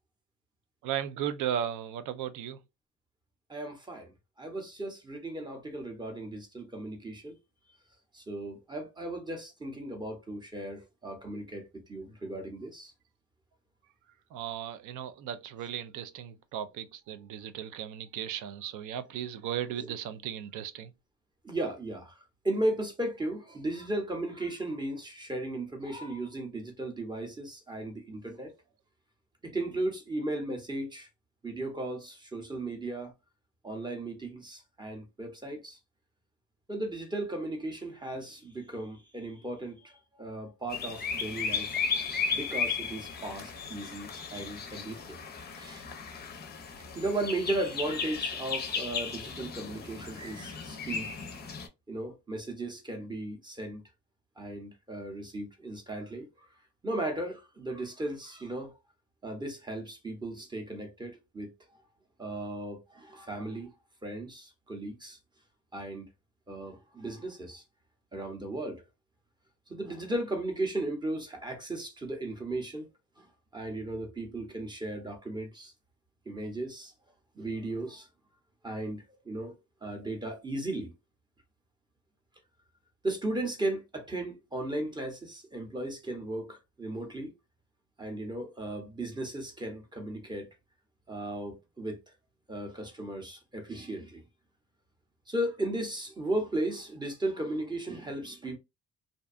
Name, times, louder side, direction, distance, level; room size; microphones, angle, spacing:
voice 1, 0.8-2.6 14.3-20.9, right 10 dB, 80° right, 0.5 m, -36 dB
voice 2, 3.5-4.1 4.4-7.4 8.1-11.6 11.9-12.9 19.8-19.9 21.4-28.5 29.4-31.1 31.4-33.1 33.6-35.8 36.7-41.7 42.3-45.2 45.5-45.8 46.9-51.1 51.9-53.8 54.4-56.5 56.8-58.7 59.2-61.5 62.2-63.7 64.0-65.2 65.7-66.0 66.5-67.6 68.1-68.8 69.7-72.9 73.2-75.7 76.3-76.9 77.3-78.1 78.6-79.5 79.8-80.9 83.0-87.3 88.0-90.5 91.1-92.0 92.5-94.2 95.3-98.6, right 1 dB, 15° right, 0.7 m, -36 dB
sound 1, 40.7-51.7, left 5 dB, 30° left, 0.5 m, -35 dB
2.6 x 2.2 x 2.3 m
cardioid pair, 125°, 31 cm